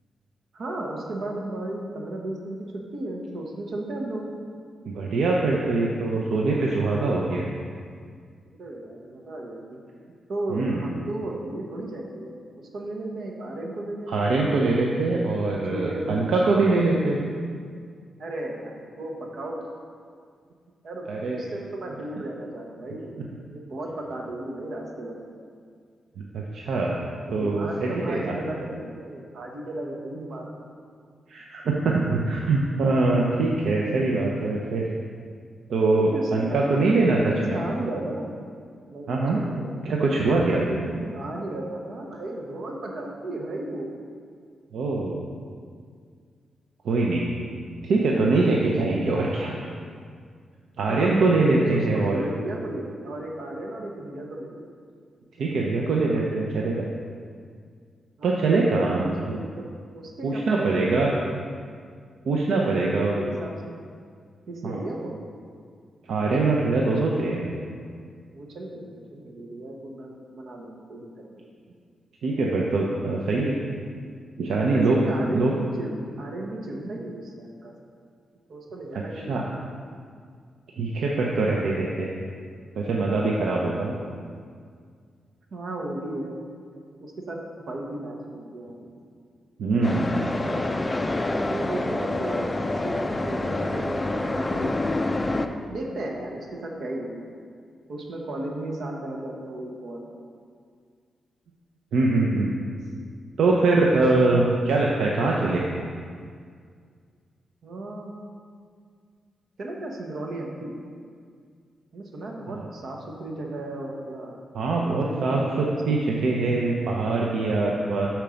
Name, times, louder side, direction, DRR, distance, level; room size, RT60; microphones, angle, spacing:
voice 1, 0.5-2.6 2.9-4.3 8.6-9.8 10.3-14.5 15.7-16.2 18.2-19.6 20.8-23.2 23.5-25.3 27.3-30.5 36.0-36.9 37.2-38.4 38.9-39.8 40.6-43.9 50.9-54.7 58.2-59.7 59.9-61.3 62.6-63.7 64.5-65.2 66.2-67.6 68.3-71.4 74.7-77.7 78.5-79.6 85.5-86.4 86.7-87.4 87.7-88.9 90.3-90.7 91.5-94.7 95.7-97.3 97.9-100.2 107.6-108.1 109.6-110.7 111.9-114.4 114.8-116.0, right 1 dB, 65° right, 0 dB, 1.1 m, -35 dB
voice 2, 4.9-7.4 10.5-10.8 14.1-17.2 21.1-21.5 26.3-26.9 27.3-28.3 31.3-34.8 35.7-37.2 37.5-37.6 39.1-39.4 39.8-40.6 44.7-45.2 46.8-47.3 47.8-49.5 50.8-52.2 55.4-56.9 58.2-59.4 60.2-61.1 62.2-63.2 64.6-64.8 66.1-67.4 72.2-73.6 74.4-75.0 75.3-75.5 78.9-79.4 80.8-82.1 82.7-84.0 89.6-90.3 101.9-102.5 103.4-105.6 112.5-112.7 114.5-118.1, right 3 dB, 80° right, -2 dB, 0.6 m, -23 dB
sound 1, 89.8-95.5, left 2 dB, 20° left, 0.4 m, -27 dB
7.0 x 4.4 x 5.1 m, 2.1 s
cardioid pair, 100°, 0 cm